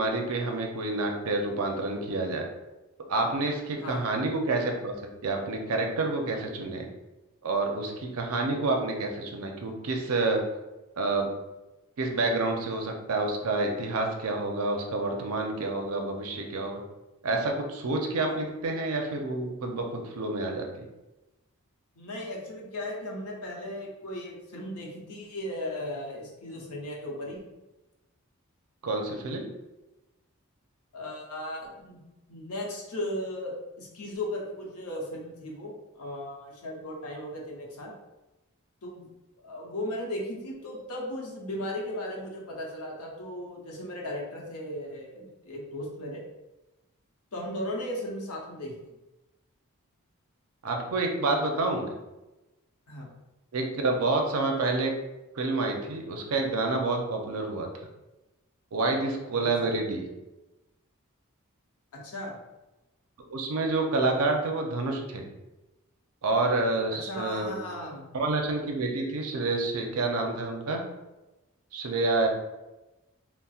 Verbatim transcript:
बीमारी पे हमें कोई नाट्य रूपांतरण किया जाए, तो आपने इसकी हाँ। कहानी को कैसे प्रोसेस किया? अपने कैरेक्टर को कैसे चुने? और उसकी कहानी को आपने कैसे चुना कि वो किस अ, किस बैकग्राउंड से हो सकता है, उसका इतिहास क्या होगा, उसका वर्तमान क्या होगा, भविष्य क्या होगा? ऐसा कुछ सोच के आप लिखते हैं या फिर वो खुद ब खुद फ्लो में आ जाती है? नहीं, एक्चुअली क्या है कि हमने पहले कोई एक फ़िल्म देखी थी अ, स्किज़ोफ्रेनिया के ऊपर ही। कौन-सी फ़िल्म? अ, नेक्स्ट स्किज़ो करके कुछ फ़िल्म थी वो अ, शायद बहुत टाइम हो गया तीन एक साल। तो अ, वो मैंने देखी थी तो तब उस बीमारी के बारे में मुझे पता चला था। तो जैसे मेरे डायरेक्टर थे, एक दोस्त मेरे, तो हम दोनों ने ये फ़िल्म साथ में देखी थी। आपको एक बात बताऊँ मैं? हाँ। एक बहुत समय पहले एक फ़िल्म आई थी, उसका एक गाना बहुत पॉपुलर हुआ था। व्हाई दिस कौन-सा? कोलावेरिटी। अच्छा, तो उसमें जो कलाकार थे वो धनुष थे और अ, स अच्छा, हाँ, हाँ, हाँ। कमल हसन की बेटी थी श्रेयस, क्या नाम था उनका? श्रेया,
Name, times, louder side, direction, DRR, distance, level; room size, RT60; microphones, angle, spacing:
voice 1, 0.0-2.5 3.1-4.9 5.2-6.9 7.4-10.4 11.0-11.3 12.0-16.8 17.2-20.9 28.8-29.5 50.6-51.9 53.5-54.9 55.4-57.7 58.7-60.0 63.3-65.3 66.2-67.6 68.1-70.8 71.7-72.3, right 2 dB, 75° right, 2 dB, 0.5 m, -28 dB
voice 2, 21.9-27.4 30.9-32.0 32.3-37.9 38.8-39.1 39.4-46.2 47.3-48.9 52.9-53.1 59.4-59.7 61.9-62.3 66.9-68.1, left 1 dB, 85° left, -1 dB, 0.8 m, -36 dB
4.1 x 2.0 x 2.4 m, 1.0 s
head